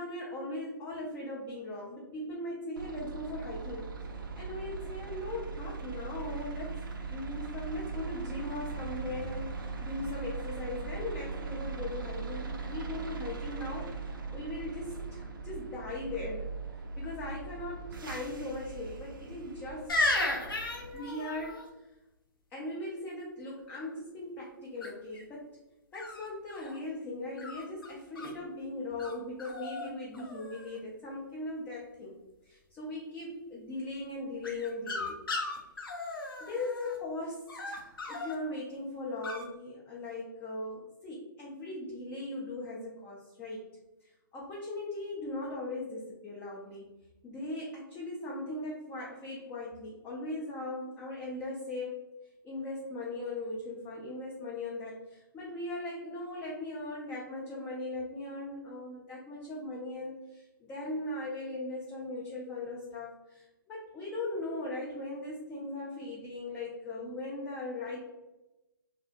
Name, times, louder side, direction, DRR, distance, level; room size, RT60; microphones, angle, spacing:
voice 1, 0.0-3.9 4.1-6.8 7.1-16.5 16.7-19.9 20.9-21.9 22.5-25.4 25.9-32.2 32.4-35.2 36.4-43.6 44.0-46.9 47.2-51.9 52.4-68.1, left 2 dB, 15° left, -5 dB, 0.4 m, -39 dB
sound 1, 2.8-20.9, right 4 dB, 70° right, 0.4 m, -40 dB
sound 2, 19.9-21.7 24.8-25.2 25.9-26.8 27.4-28.3 29.0-29.1 29.4-29.9 30.1-30.8 34.4-37.0 37.5-38.3 39.2-39.4, left 2 dB, 75° left, 0.6 m, -35 dB
2.6 x 2.0 x 2.4 m, 1.0 s
figure-of-eight pair, 125°, 12 cm